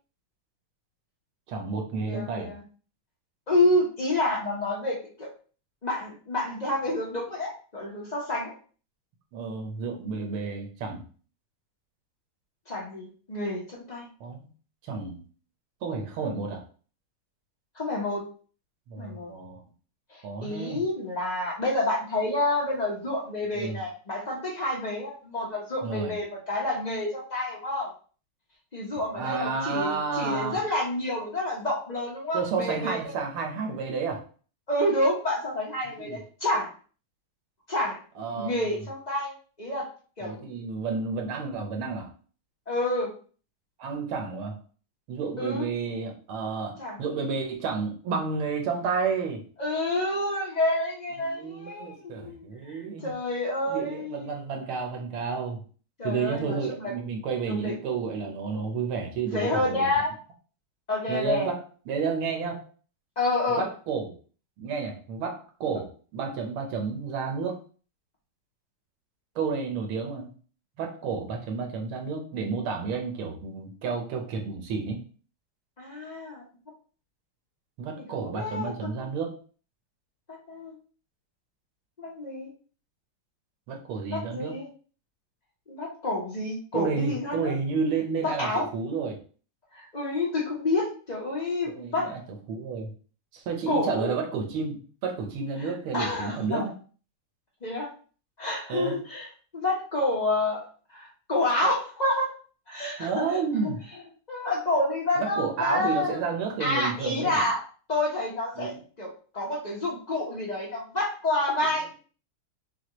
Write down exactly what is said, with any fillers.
Chẳng một nghề trong Ok, tay à? ok. Ừ, ý là nó nói về cái kiểu bạn bạn theo cái hướng đúng rồi đấy, gọi là hướng so sánh ấy. Ờ, rượu bề bề chẳng Chẳng gì nghề trong tay. có, chẳng, không phải không phải một à? Không phải một, Ờ, không phải một. có Ý thế. là bây giờ bạn thấy nhá, bây giờ ruộng bề bề Ừ, này, bạn phân tích hai vế nhá. Một là ruộng bề rồi. bề, một cái là nghề trong tay đúng không? Thì ruộng ở đây nó chỉ chỉ đến rất À, là nhiều, rất là rộng lớn đúng tôi không? so Bề sánh hai bề thì hai hai về đấy à? ừ đúng, bạn so sánh hai vế đấy. Chẳng chẳng Ờ, nghề trong tay, ý là kiểu. Thế thì vẫn vẫn ăn cả vẫn ăn à? Ừ. Ăn chẳng mà. Rượu bề Ừ. bề, ờ, Chẳng. rượu bề bề chẳng bằng nghề trong tay. Ừ, ghê đấy, ghê Ôi đấy. giời ơi. Trời Điện ơi. điện văn văn văn cao văn cao. Từ Trời từ nhá, ơi, thôi nói thôi, chung là mình mình quay về đúng những cái đỉnh. câu gọi là nó nó vui vẻ chứ đố Dễ hơn khổ nhá. Ok, nhớ nhớ ok. vắt. Để cho nghe nhá. Ờ, ờ. Vắt cổ, nghe nhỉ, vắt cổ ba chấm ba chấm ra nước. Câu này nổi tiếng mà. Vắt cổ ba chấm ba chấm ra nước để mô tả với anh kiểu keo keo kiệt bủn xỉn ấy. À, Vắt thì cổ khó ba chấm ba thế, vắt chấm ra nước. vắt vắt gì? Vắt cổ gì Vắt ra nước? gì? Vắt cổ gì? Câu Cổ này cái gì thì ra câu nước? này như lên lên Vắt hai là triệu áo. phú rồi. Ui, tôi không biết. Trời ơi, Câu này vắt đã triệu phú rồi. Sao chị nghĩ trả lời là cổ. vắt cổ chim, vắt cổ chim ra nước thì để trốn khỏi nước ấy. Thế à? Ừ. Vắt cổ ờ, cổ áo. Không, Cổ gì ra vắt nước cổ áo thì nó ta? sẽ ra nước thì là À, bình thường ý đấy. là tôi thấy nó sẽ Ừ. kiểu có một cái dụng cụ gì đấy nó vắt qua vai.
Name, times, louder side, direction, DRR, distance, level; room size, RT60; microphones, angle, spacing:
voice 1, 1.5-2.5 9.3-11.0 14.2-14.5 14.9-15.2 15.8-16.6 18.9-19.6 20.2-20.8 23.5-23.8 25.8-26.1 29.1-30.6 32.3-34.2 36.0-36.2 38.2-38.8 40.2-42.1 43.8-44.6 45.1-49.4 51.2-53.1 53.7-55.6 56.0-59.9 61.1-62.6 63.5-64.1 64.6-67.6 69.3-70.3 70.8-75.0 77.8-79.3 83.7-84.6 86.7-89.2 91.7-92.2 92.5-92.9 93.3-96.7 98.7-99.0 103.0-103.8 105.1-107.5 108.6-108.8 111.6-111.9, right 5 dB, 80° right, 3 dB, 1.7 m, -31 dB
voice 2, 2.0-2.6 3.5-5.3 5.8-8.5 12.7-14.1 17.8-18.2 19.0-19.3 20.1-27.9 28.7-33.1 34.7-36.7 37.7-38.0 38.3-39.3 39.6-39.9 40.2-40.5 42.7-43.1 45.4-45.7 46.8-47.0 49.6-54.3 56.0-56.9 57.5-57.7 59.2-60.1 60.9-61.5 63.2-63.7 75.8-76.4 77.9-78.9 80.3-80.7 82.0-82.5 84.0-84.7 85.7-87.5 88.2-88.7 89.7-92.1 93.7-94.1 95.9-96.7 97.6-97.9 98.4-99.2 99.5-102.3 102.7-103.2 104.3-106.2 106.6-107.6 107.9-111.9, left 2 dB, 50° left, -4 dB, 0.5 m, -29 dB
6.2 x 2.3 x 3.0 m, 0.40 s
omnidirectional pair, 2.3 m